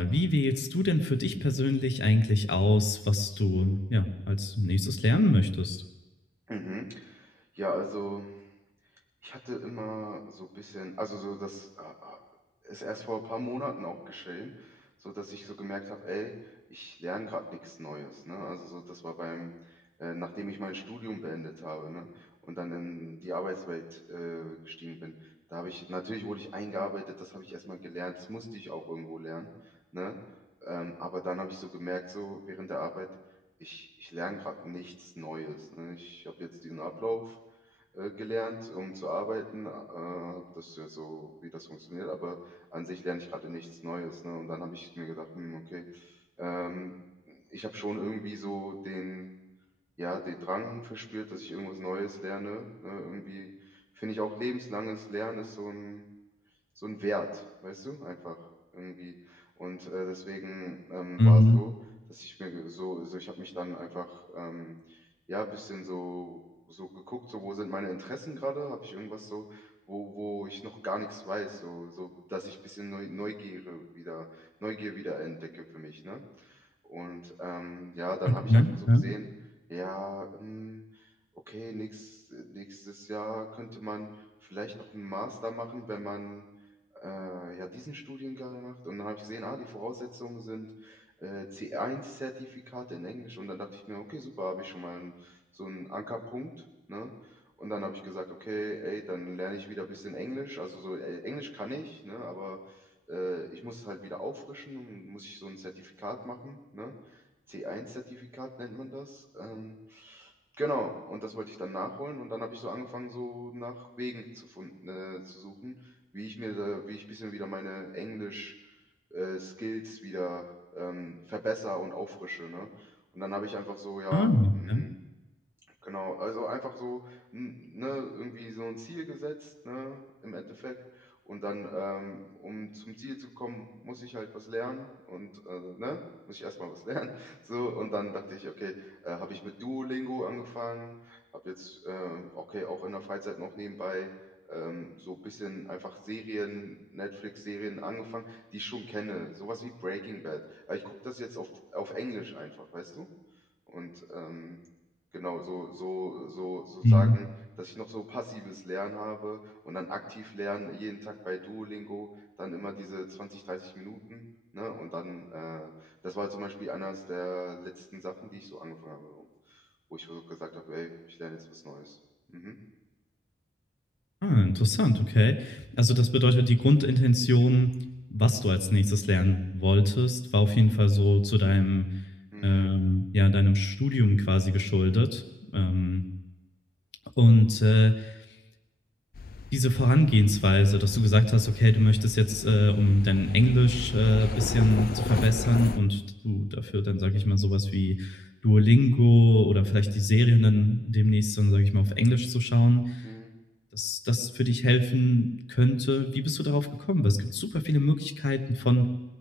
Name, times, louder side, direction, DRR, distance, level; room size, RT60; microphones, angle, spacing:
voice 1, 0.0-5.8 61.2-61.6 78.3-79.0 124.1-124.9 156.8-157.1 174.2-177.8 178.1-181.9 182.4-185.2 185.5-186.0 187.2-188.1 189.5-203.0 203.7-208.9, left 1 dB, 75° left, 8 dB, 1.1 m, -23 dB
voice 2, 6.5-8.5 9.2-12.2 12.6-16.3 16.7-19.5 20.0-29.5 29.9-30.2 30.6-33.1 33.6-37.4 37.9-46.9 47.3-49.3 50.0-56.0 56.8-61.7 62.1-65.0 65.3-66.4 66.7-79.3 79.7-80.8 81.5-84.1 84.5-86.4 86.9-96.5 96.9-102.8 103.1-107.2 107.5-118.5 119.1-124.9 125.8-136.0 136.3-144.1 144.5-153.1 153.7-154.6 155.1-157.3 157.6-162.1 162.4-164.2 164.5-169.6 169.9-172.0 172.3-172.6 182.3-182.8 203.0-203.3, equal, 15° right, 1 dB, 1.8 m, -39 dB
sound 1, 189.1-195.8, left 4 dB, 55° left, 0.4 m, -35 dB
20.5 x 20.0 x 3.4 m, 1.0 s
head